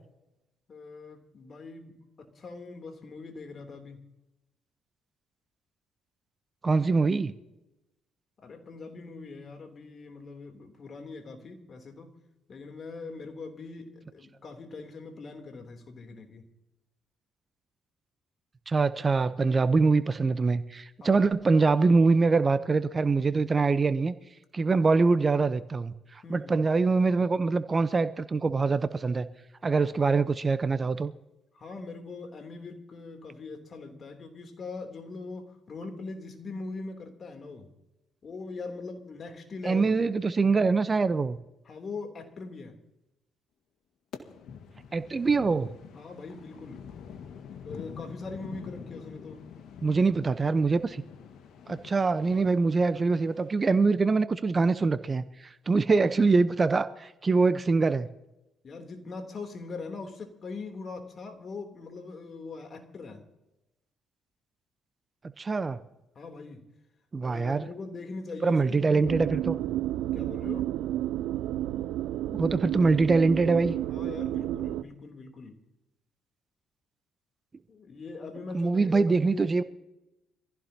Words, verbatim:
अ, भाई अच्छा हूँ, बस मूवी देख रहा था अभी। कौन सी मूवी? अरे पंजाबी मूवी है यार, अभी मतलब पुरानी है काफी वैसे तो। लेकिन मैं मेरे को अभी अ, अच्छा काफी टाइम से मैं प्लान कर रहा था इसको देखने की। अच्छा अच्छा, पंजाबी मूवी पसंद है तुम्हें? अच्छा, हाँ। मतलब पंजाबी मूवी में अगर बात करें तो खैर मुझे तो इतना आइडिया नहीं है क्योंकि मैं बॉलीवुड ज्यादा देखता हूँ। But hmm. पंजाबी मूवी में तुम्हें को, मतलब कौन सा एक्टर तुमको बहुत ज्यादा पसंद है? अगर उसके बारे में कुछ शेयर करना चाहो तो। हाँ, मेरे को एमी विर्क काफी अच्छा लगता है, क्योंकि उसका जो मतलब वो रोल प्ले जिस भी मूवी में करता है ना, वो वो यार मतलब नेक्स्ट ही लेवल एमी का। विर्क तो सिंगर है ना शायद वो? हाँ, वो एक्टर भी है। एक्टर भी है वो? हाँ भाई बिल्कुल। अ, काफी सारी मूवी कर रखी है उसने तो। मुझे नहीं पता था यार, मुझे बस। अच्छा नहीं नहीं भाई, मुझे एक्चुअली बस ये बताओ क्योंकि एमी विर्क के ना मैंने कुछ कुछ गाने सुन रखे हैं। तो मुझे एक्चुअली यही पता था कि वो एक सिंगर है। यार जितना अच्छा वो सिंगर है ना, उससे कई गुना अच्छा वो मतलब अ, वो एक्टर है। अच्छा। हाँ भाई। अ, वाह यार, मेरे को देखनी तो चाहिए पूरा इसकी मल्टी मतलब। टैलेंटेड है फिर तो। क्या बोल रहे हो? वो तो फिर तो मल्टी टैलेंटेड है भाई। हाँ यार बिल्कुल बिल्कुल बिल्कुल। ये अभी मैं जो मूवीज देख रहा भाई था देखनी तो चाहिए।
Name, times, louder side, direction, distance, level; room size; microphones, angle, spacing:
voice 1, 0.7-4.0 8.4-12.1 12.5-16.5 21.0-21.2 24.8-24.9 26.2-26.7 31.5-37.7 38.2-39.9 41.6-42.7 45.9-46.9 47.6-49.4 56.0-56.2 58.6-63.2 66.1-66.6 67.2-69.1 70.1-70.7 73.9-75.6 77.7-79.6, left 3 dB, 45° left, 3.2 m, -41 dB
voice 2, 6.6-7.3 18.7-24.1 24.5-25.9 26.3-29.3 29.6-31.1 39.6-41.4 44.9-45.7 49.8-51.0 51.7-58.1 65.4-65.8 67.1-67.6 68.4-69.6 72.3-73.7 78.5-79.6, right 4 dB, 35° right, 0.9 m, -24 dB
sound 1, 44.1-53.5, left 7 dB, 65° left, 1.7 m, -46 dB
sound 2, 69.0-74.8, right 13 dB, 70° right, 0.5 m, -31 dB
25.5 x 15.5 x 2.9 m
hypercardioid pair, 50°, 0 cm